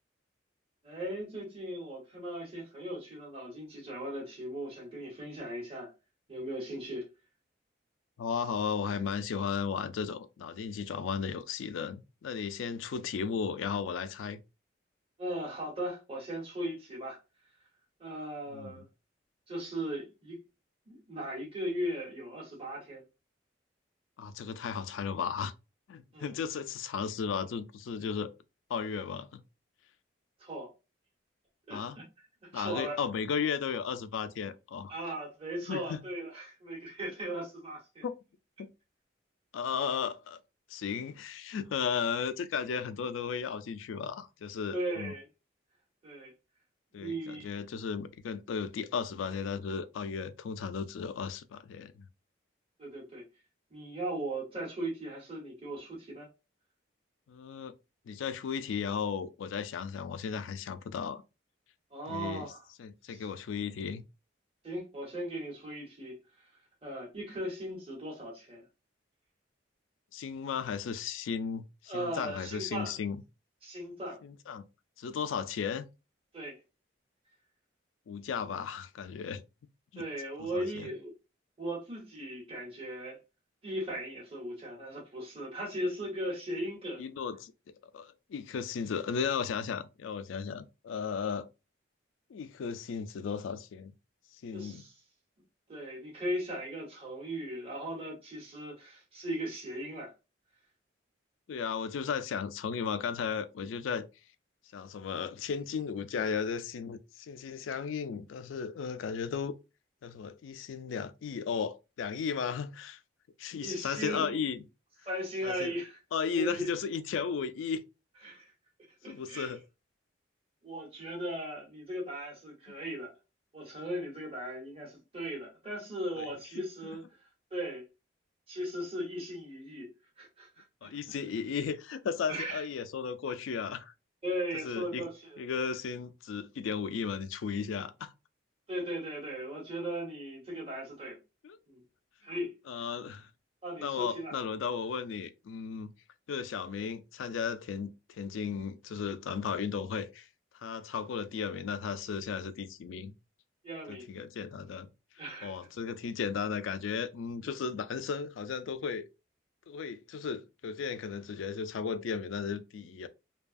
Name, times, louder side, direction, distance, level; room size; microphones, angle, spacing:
voice 1, 0.8-5.9 6.3-7.1 15.2-17.2 18.0-18.8 19.5-20.4 20.9-23.0 26.1-26.4 30.4-30.7 31.7-32.0 32.4-33.0 34.9-38.0 44.7-45.3 46.0-46.3 46.9-47.5 52.8-53.2 53.7-56.3 61.9-62.6 63.1-63.3 64.6-66.5 66.8-68.6 71.9-72.9 73.6-74.2 76.3-76.6 80.0-81.1 81.6-83.2 83.6-87.1 94.5-94.9 95.7-100.1 113.6-114.5 115.0-116.0 116.3-116.7 118.2-118.5 119.0-119.5 120.6-123.1 123.5-127.0 127.5-127.9 128.5-129.9 130.2-131.1 132.3-132.6 134.2-135.4 138.7-141.2 141.7-141.8 142.2-142.8 143.6-144.4 153.6-154.1 155.2-155.6, right 1 dB, 30° right, 1.0 m, -38 dB
voice 2, 8.2-14.4 18.5-18.8 24.2-25.5 25.9-28.3 28.7-29.4 31.7-32.0 32.5-34.9 35.7-36.0 38.0-38.1 38.6-38.7 39.5-40.4 40.7-45.1 46.9-52.1 57.3-57.7 58.1-61.2 62.1-62.5 62.8-64.0 70.1-73.2 74.2-74.6 75.0-75.9 78.1-79.4 79.9-80.0 80.4-80.9 87.0-87.5 87.9-91.5 92.3-93.9 94.4-94.8 101.5-104.1 104.7-109.6 110.0-113.0 113.4-114.6 115.4-115.7 116.1-117.8 119.1-119.6 126.2-126.3 126.5-126.6 130.8-133.9 134.6-135.0 135.4-138.1 141.4-141.6 142.7-143.3 143.8-145.9 146.3-150.3 150.5-153.1 153.9-154.9 155.4-159.0 159.7-163.1, left 6 dB, 85° left, 0.3 m, -35 dB
2.7 x 2.3 x 2.4 m
head